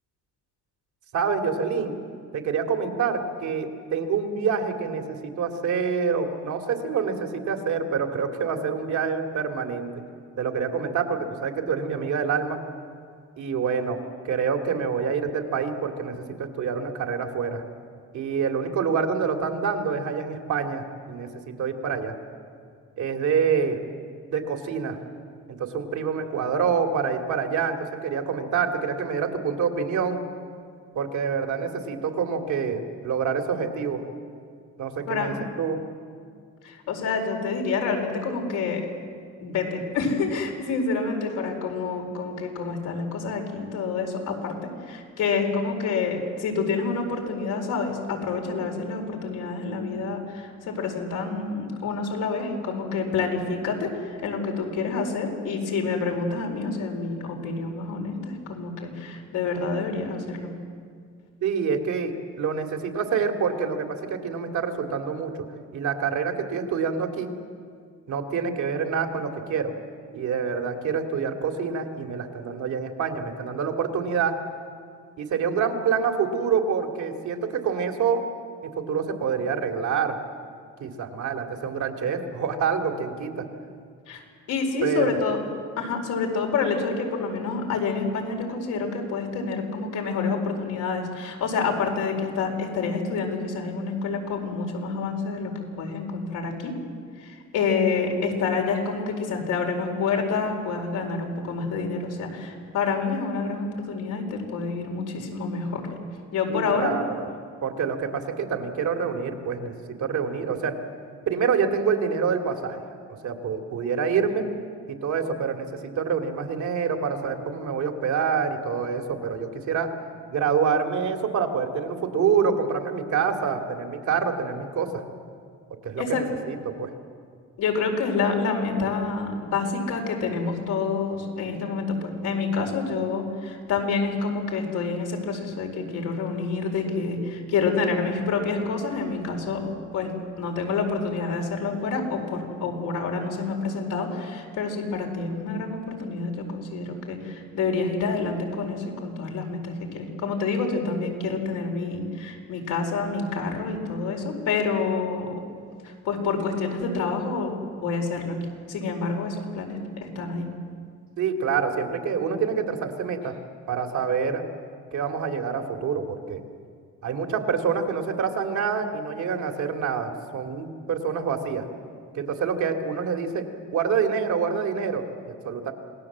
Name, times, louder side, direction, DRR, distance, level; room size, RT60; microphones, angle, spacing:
voice 1, 1.1-1.9 2.3-9.9 10.4-12.6 13.4-14.0 14.2-17.6 18.1-21.3 21.6-22.1 23.0-23.8 24.3-25.0 25.5-30.2 30.9-34.0 34.8-35.8 61.4-65.3 65.7-67.3 68.1-69.7 70.1-74.4 75.2-78.2 78.8-80.2 80.8-83.4 84.8-85.1 106.5-107.3 107.6-109.7 110.0-110.8 111.3-112.8 113.2-114.5 115.0-115.7 115.9-119.9 120.3-125.0 125.8-126.9 161.2-163.4 163.7-164.4 164.9-166.4 167.0-171.6 172.1-173.5 173.7-175.7, right 6 dB, 70° right, 4 dB, 2.8 m, -26 dB
voice 2, 36.6-38.9 39.4-60.5 84.1-84.2 84.5-85.4 85.8-96.7 97.2-105.8 106.3-106.9 126.0-126.2 127.6-139.6 139.9-155.3 155.8-157.5 157.8-158.4 158.7-160.5, left 4 dB, 90° left, 2 dB, 4.6 m, -28 dB
27.0 x 18.5 x 7.5 m, 2.1 s
cardioid pair, 90°, 30 cm